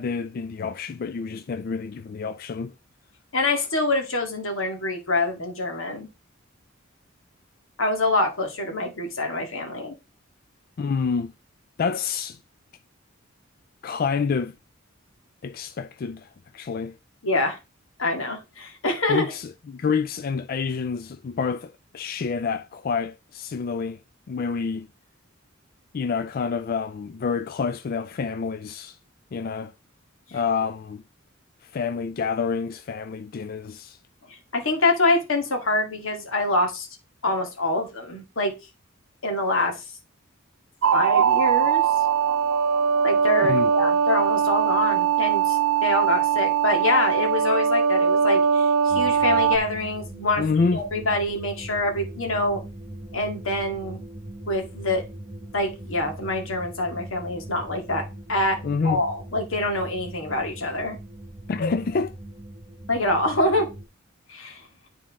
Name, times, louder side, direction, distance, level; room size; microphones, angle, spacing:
voice 1, 0.0-2.7 10.8-11.3 11.8-12.4 13.8-14.5 15.4-16.9 19.1-24.0 24.3-24.9 25.9-29.0 29.3-29.7 30.3-31.0 31.7-34.0 43.5-43.7 50.4-50.8 58.6-59.0 61.5-62.1, left 5 dB, 45° left, 0.3 m, -28 dB
voice 2, 3.3-6.1 7.8-10.0 17.2-17.6 18.0-19.2 34.3-36.9 37.2-38.5 39.2-39.8 40.9-41.8 43.0-50.4 50.7-52.6 53.1-54.0 54.5-55.0 55.5-61.0 62.9-63.7 64.3-64.7, left 2 dB, 80° left, 2.2 m, -25 dB
sound 1, 40.8-49.6, right 7 dB, 70° right, 0.4 m, -21 dB
Space Hulk, 48.9-63.8, right 1 dB, 15° right, 2.0 m, -40 dB
10.5 x 4.2 x 3.6 m
head